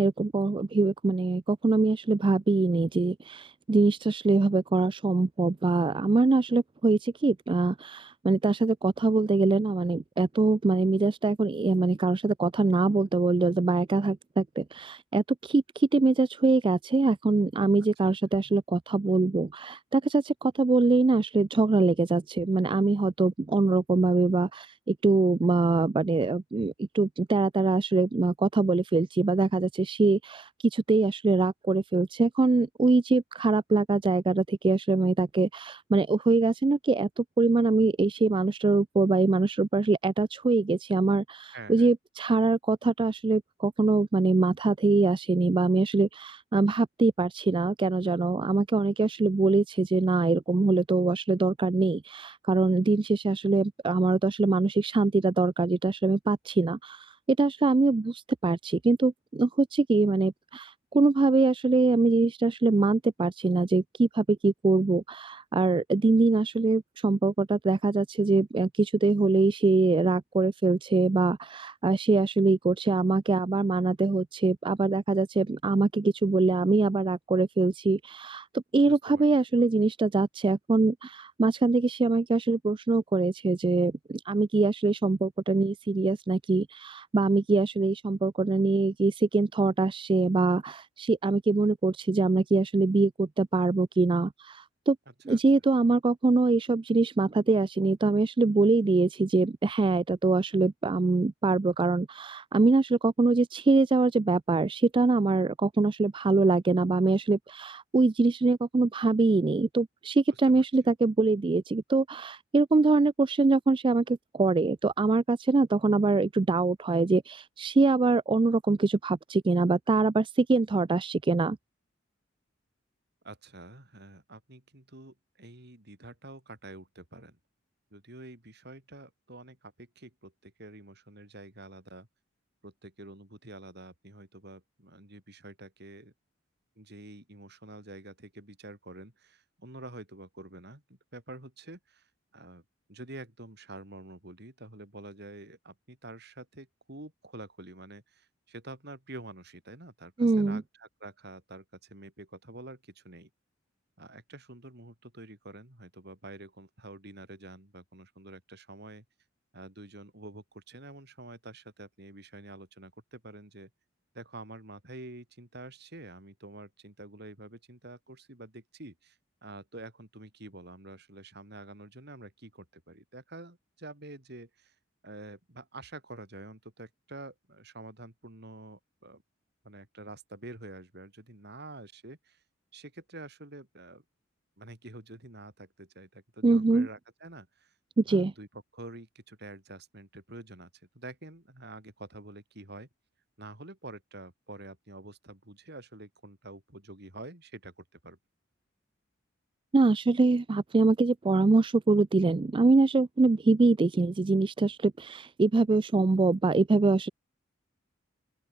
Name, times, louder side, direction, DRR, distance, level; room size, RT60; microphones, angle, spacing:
voice 1, 0.0-95.0 95.3-121.6 150.2-150.6 186.4-186.9 188.0-188.3 199.7-207.1, right 3 dB, 25° right, 0.3 m, -24 dB
voice 2, 41.5-41.9 78.9-79.2 95.3-95.4 110.3-110.6 123.2-127.4 127.9-132.1 132.6-136.1 136.8-142.1 142.3-142.6 142.9-153.3 154.0-159.0 159.5-163.7 164.1-174.7 175.0-179.2 179.6-182.4 182.7-184.0 184.6-187.7 188.1-190.7 190.9-192.9 193.4-198.2, right 2 dB, 60° right, 4.7 m, -47 dB
open air
head